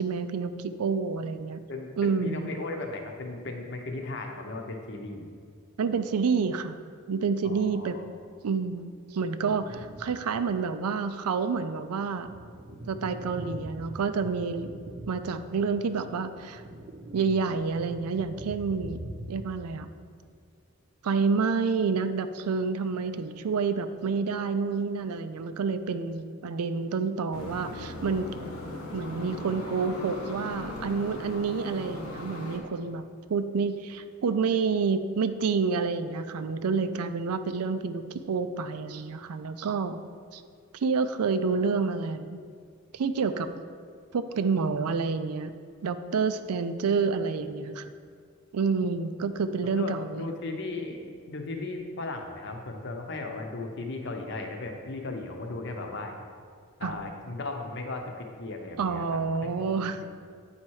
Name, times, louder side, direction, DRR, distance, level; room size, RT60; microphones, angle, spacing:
voice 1, 0.0-1.6 2.0-2.5 5.8-6.8 7.1-8.0 8.4-12.3 12.9-14.7 15.1-16.6 17.1-19.0 19.3-19.9 21.0-28.3 28.9-38.0 38.3-40.0 40.3-40.4 40.8-42.3 42.9-43.5 44.1-45.5 45.8-47.9 48.5-50.3 56.8-57.0 58.8-60.0, right 5 dB, 90° right, 10 dB, 0.4 m, -28 dB
voice 2, 1.7-5.3 7.4-8.0 49.6-56.2 56.8-60.1, left 2 dB, 50° left, 3 dB, 0.8 m, -36 dB
sound 1, 9.4-10.3 10.8-10.9 11.5-19.4, right 1 dB, 35° right, 0.6 m, -43 dB
sound 2, 27.3-32.6, left 1 dB, 80° left, 1.1 m, -39 dB
8.9 x 4.3 x 4.7 m, 2.1 s
head